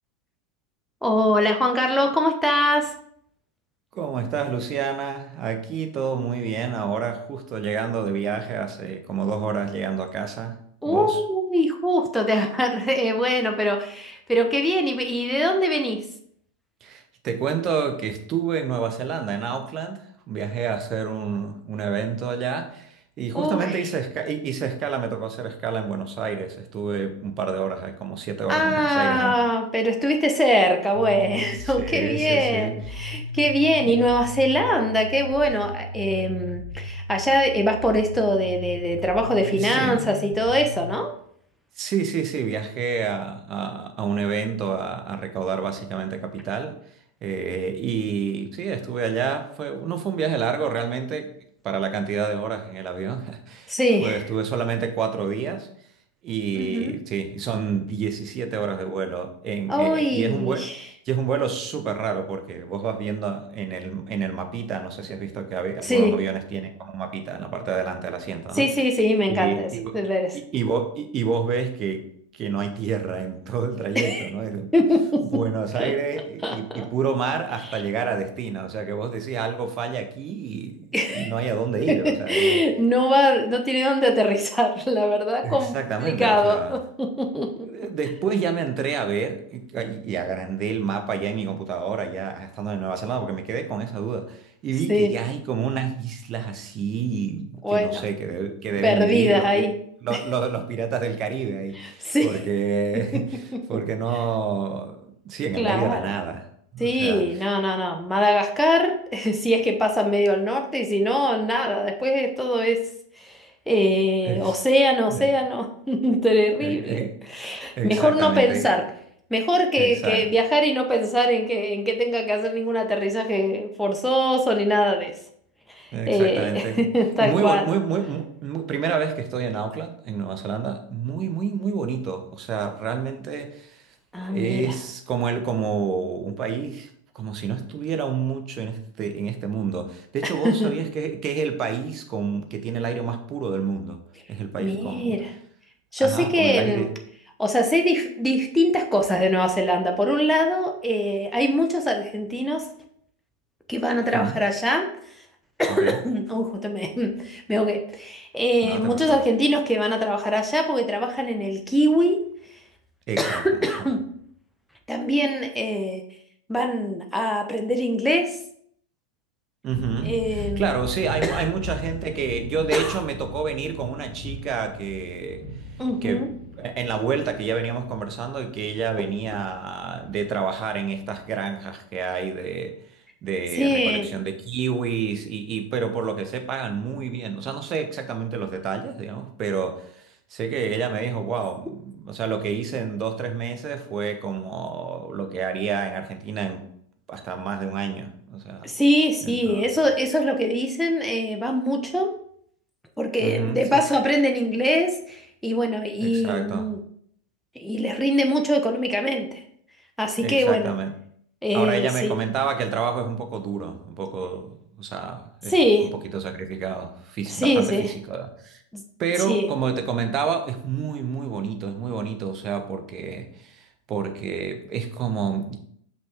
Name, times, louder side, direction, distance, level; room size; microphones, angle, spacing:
voice 1, 1.0-2.9 10.8-16.0 23.3-23.8 28.5-41.1 53.7-54.2 56.5-56.9 59.7-60.7 65.8-66.1 68.5-70.3 73.9-74.3 74.7-75.3 75.8-75.9 76.4-76.8 80.9-81.3 81.9-87.7 94.9-95.1 97.6-98.0 98.8-99.7 100.1-100.2 102.0-102.4 103.5-103.6 105.6-106.0 106.8-112.8 113.2-113.3 113.7-117.0 117.3-118.8 119.3-125.1 125.8-127.6 134.1-134.7 140.4-140.7 144.6-145.3 145.9-146.9 147.4-152.6 153.7-154.9 155.6-162.2 163.2-164.0 164.9-166.0 166.5-168.3 170.0-170.8 171.2-171.4 172.7-172.9 175.8-176.3 183.6-184.2 198.6-202.1 203.0-206.8 207.6-209.4 210.0-210.7 211.4-212.1 215.5-215.9 217.3-217.8 218.7-218.8 219.3-219.5, equal, ahead, 1.0 m, -22 dB
voice 2, 3.9-10.6 10.8-11.2 16.8-29.4 31.6-33.0 33.8-34.0 39.5-40.1 41.8-46.8 47.2-51.3 51.6-55.7 56.2-68.7 69.3-69.9 70.3-74.7 75.2-82.7 85.4-86.7 87.6-99.7 100.0-103.4 103.7-106.5 106.7-107.3 114.2-114.6 115.1-115.3 116.6-117.2 117.8-118.7 119.8-120.3 125.9-126.8 127.2-133.8 134.3-136.9 137.1-144.0 144.3-145.2 146.0-146.9 154.1-154.4 155.7-156.0 158.6-159.2 163.1-163.9 169.6-175.4 176.0-176.3 176.6-182.8 183.2-196.6 197.1-198.7 199.2-199.6 203.2-203.9 206.0-206.7 210.2-210.9 211.5-215.5 215.8-218.6 219.0-225.6, right 6 dB, 30° right, 0.9 m, -28 dB
sound 1, 30.9-40.9, left 3 dB, 80° left, 0.6 m, -35 dB
sound 2, 169.7-181.2, equal, 35° left, 1.9 m, -37 dB
5.5 x 5.5 x 3.5 m
figure-of-eight pair, 90°, 0 cm